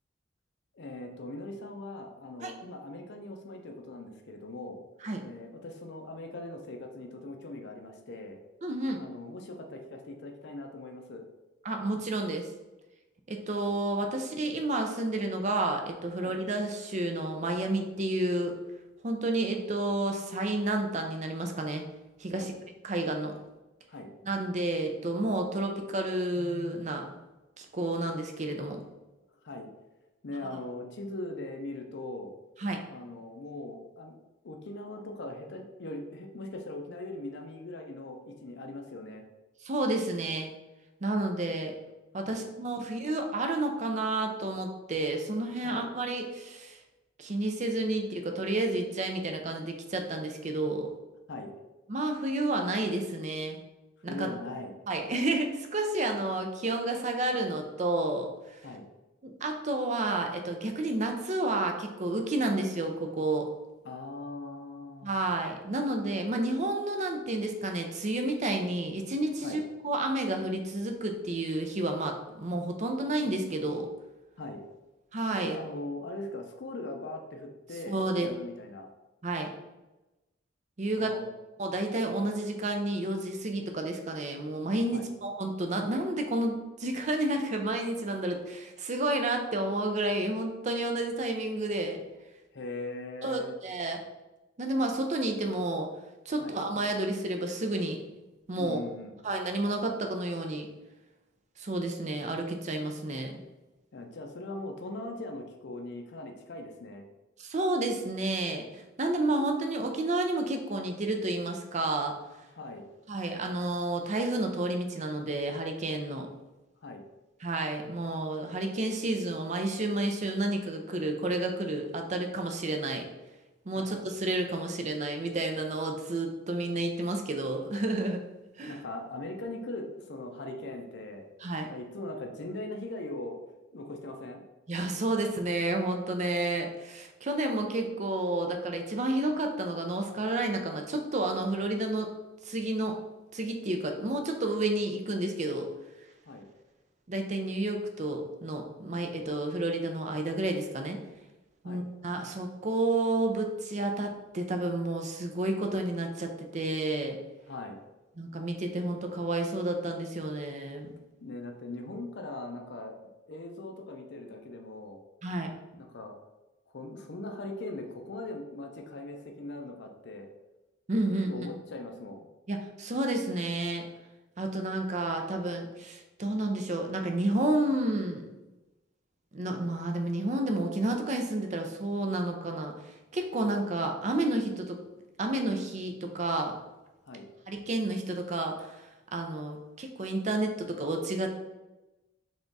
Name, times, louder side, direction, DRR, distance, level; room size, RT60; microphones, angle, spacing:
voice 1, 0.7-4.8 5.2-8.4 9.0-11.2 16.2-16.3 22.4-22.5 23.9-24.1 29.4-29.7 30.2-32.3 32.9-34.2 34.4-39.2 42.2-42.4 45.6-45.9 51.3-51.5 54.1-54.7 58.6-58.9 63.8-65.2 69.4-69.6 74.4-74.6 75.3-78.9 81.0-81.3 84.9-85.1 92.5-93.5 96.4-96.6 98.6-99.2 103.9-107.0 112.5-112.9 116.8-117.0 123.7-123.9 128.7-131.2 131.6-133.4 133.7-134.4 146.3-146.5 151.6-151.8 157.5-157.8 161.2-163.0 163.3-165.0 165.8-166.1 166.7-170.3 171.3-172.3 187.0-187.3, left 2 dB, 60° left, 4 dB, 0.5 m, -40 dB
voice 2, 8.6-9.0 11.6-12.5 13.3-18.6 19.0-21.8 22.2-22.5 22.8-23.4 24.2-27.1 27.6-28.8 32.6-32.8 39.6-40.5 41.0-41.7 42.1-46.8 47.2-50.9 51.9-53.6 54.0-54.3 54.9-58.6 59.2-63.5 65.0-73.9 75.1-75.6 77.9-78.3 79.2-79.5 80.8-81.1 81.6-92.0 93.2-94.0 94.6-95.9 96.3-98.0 98.5-98.8 99.2-100.7 101.6-103.3 107.4-112.2 113.1-116.3 117.4-123.1 123.7-128.2 128.6-128.8 131.4-131.7 134.7-142.1 142.4-143.0 143.3-145.7 147.1-151.0 151.6-157.2 158.2-160.9 165.2-165.5 170.9-171.5 172.5-173.9 174.4-178.3 179.3-184.8 185.2-186.5 187.5-191.3, right 2 dB, 35° right, 4 dB, 0.5 m, -30 dB
3.6 x 3.5 x 4.0 m, 1.0 s
head